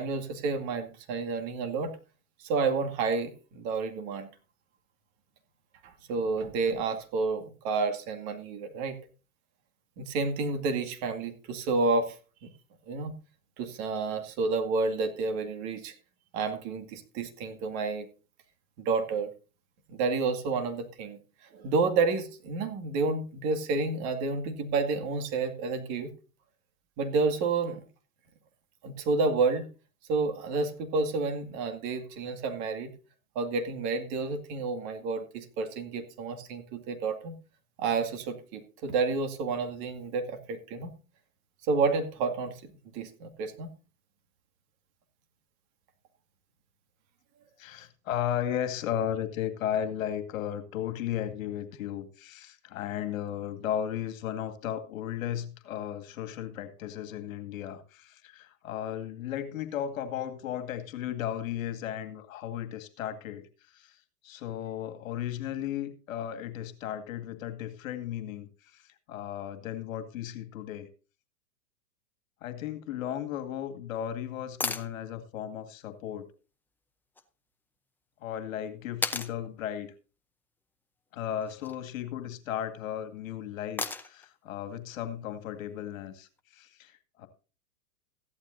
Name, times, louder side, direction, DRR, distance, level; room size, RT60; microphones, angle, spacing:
voice 1, 0.0-1.9 2.4-4.3 5.8-9.0 10.0-12.5 12.9-13.1 13.6-15.9 16.3-18.1 18.8-19.3 19.9-26.1 27.0-27.8 28.8-29.7 30.1-32.9 33.4-37.4 37.8-40.9 41.7-43.7, right 4 dB, 40° right, 7 dB, 2.3 m, -30 dB
voice 2, 47.6-64.0 64.2-70.9 72.4-76.2 78.2-80.0 81.1-87.3, left 10 dB, 65° left, 9 dB, 2.2 m, -35 dB
sound 1, 74.6-74.9 77.1-77.2 79.0-79.3 81.4-81.8 83.8-84.3 86.4-86.5, left 3 dB, 5° left, 0.7 m, -33 dB
15.5 x 11.5 x 2.7 m, 0.35 s
hypercardioid pair, 130°, 43 cm